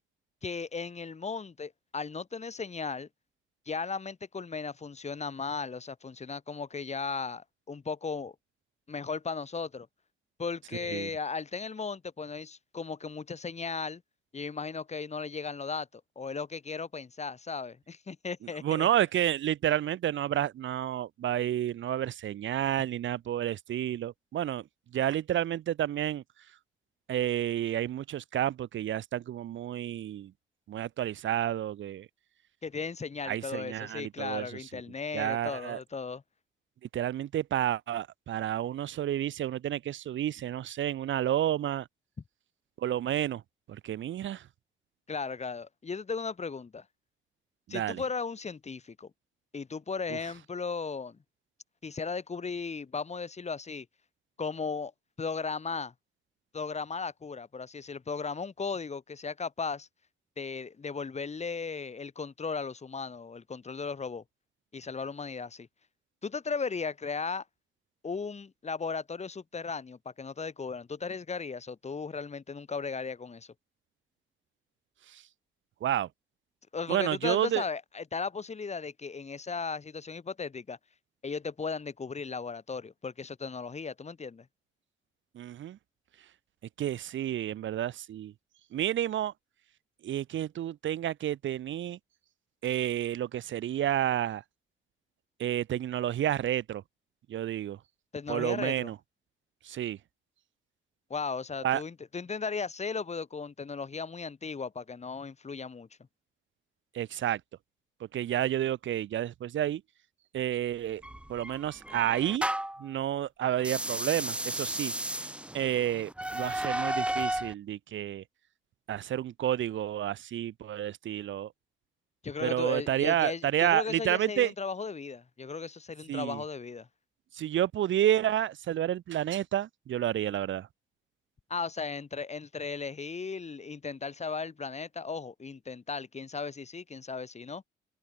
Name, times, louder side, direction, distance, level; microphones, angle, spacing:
voice 1, 0.4-3.1 3.7-8.3 8.9-9.9 10.4-14.0 14.3-18.9 32.6-36.2 45.1-46.8 47.7-49.1 49.5-51.2 51.8-53.9 54.4-54.9 55.2-55.9 56.5-59.9 60.4-64.2 64.7-65.7 66.2-67.4 68.0-73.5 76.7-80.8 81.2-84.5 98.1-98.9 101.1-105.9 122.2-126.9 131.5-137.6, left 5 dB, 35° left, 6.4 m, -36 dB
voice 2, 18.6-24.6 24.9-26.2 27.1-30.3 30.7-32.1 33.3-34.5 35.1-35.8 36.9-41.9 42.8-43.4 43.7-44.4 47.7-48.0 50.1-50.2 75.8-76.1 76.9-77.6 85.4-85.8 86.8-88.3 88.7-89.3 90.0-92.0 92.6-94.4 95.4-96.8 97.3-97.8 98.3-99.0 99.7-100.0 101.6-101.8 107.0-107.4 108.1-109.8 110.3-111.0 111.3-112.4 112.8-115.3 115.5-118.2 118.9-121.5 122.4-124.5 126.1-126.4 127.4-130.7, right 11 dB, 75° right, 5.2 m, -30 dB
sound 1, 111.0-112.9 113.6-117.5, right 1 dB, 5° right, 3.0 m, -33 dB
cardioid pair, 90°, 20 cm